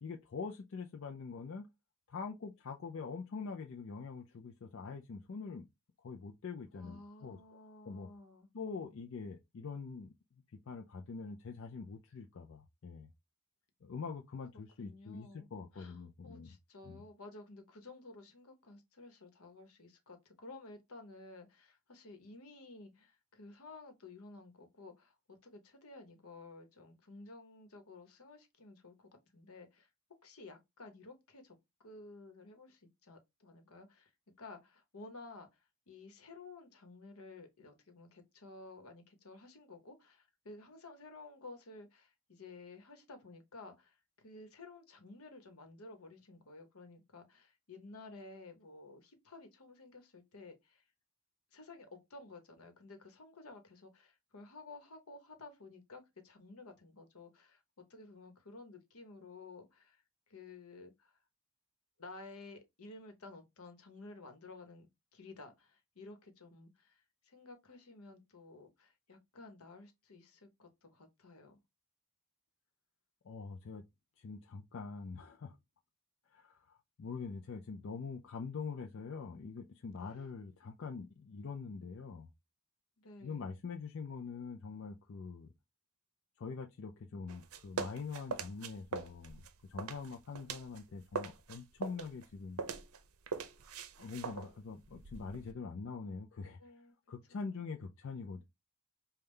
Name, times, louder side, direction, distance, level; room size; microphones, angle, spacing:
voice 1, 0.0-1.7 2.1-5.7 6.0-7.4 7.9-8.1 8.5-10.1 10.5-13.1 13.8-16.5 16.8-17.0 73.2-73.8 74.2-75.6 76.3-82.3 83.2-85.5 86.4-89.4 89.7-92.6 94.0-96.6 97.1-98.4, left 5 dB, 60° left, 0.4 m, -44 dB
voice 2, 6.7-8.5 14.8-15.5 15.7-29.9 30.2-31.6 31.8-34.1 34.4-35.6 35.9-50.8 51.5-61.2 62.0-71.6 80.1-80.3 83.0-83.5 96.6-97.7, left 3 dB, 80° left, 1.0 m, -53 dB
sound 1, 87.3-90.8 91.1-95.5, right 5 dB, 75° right, 0.6 m, -42 dB
5.3 x 2.3 x 3.2 m
head